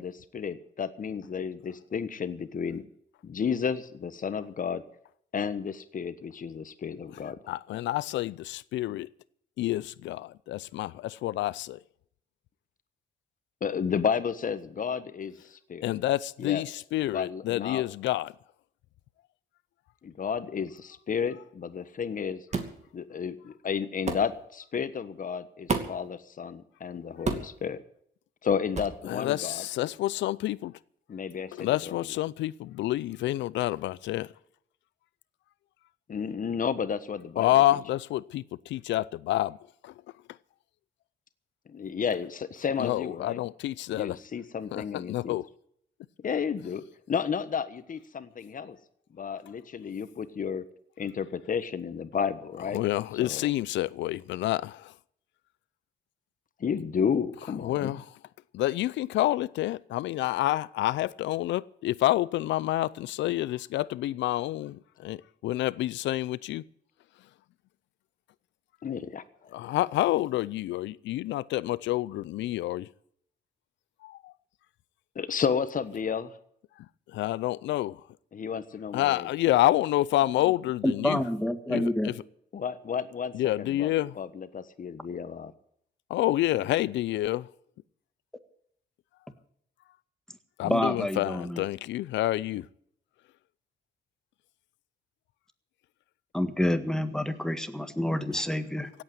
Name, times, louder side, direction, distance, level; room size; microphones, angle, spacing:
voice 1, 0.0-2.9 3.2-4.8 5.3-7.4 13.6-15.9 16.4-16.6 17.1-17.9 20.0-22.5 22.9-27.8 28.4-29.6 31.1-32.0 36.1-37.5 41.7-43.4 43.9-45.4 46.2-48.8 49.1-50.6 51.0-52.8 53.2-53.5 56.6-58.0 68.8-69.5 75.1-76.3 78.3-79.3 82.5-85.5 86.6-86.7, left 7 dB, 45° left, 1.3 m, -32 dB
voice 2, 7.5-9.1 9.6-11.8 15.8-18.3 29.0-30.7 31.5-34.3 37.4-39.6 39.8-39.9 42.8-44.2 44.7-45.5 52.7-54.9 57.6-58.1 58.5-66.6 69.5-72.9 74.0-74.3 77.1-78.0 78.9-81.2 81.7-82.1 83.3-84.1 86.1-87.5 90.6-92.7 98.3-98.4, left 15 dB, 90° left, 0.5 m, -28 dB
sound 1, 22.5-22.8 24.1-24.3 25.7-26.1 27.3-27.6 28.7-29.0, right 4 dB, 40° right, 2.6 m, -30 dB
voice 3, 80.8-82.1 90.6-91.6 96.3-98.9, left 1 dB, 5° left, 1.7 m, -28 dB
16.5 x 8.7 x 9.4 m
cardioid pair, 85°, 18 cm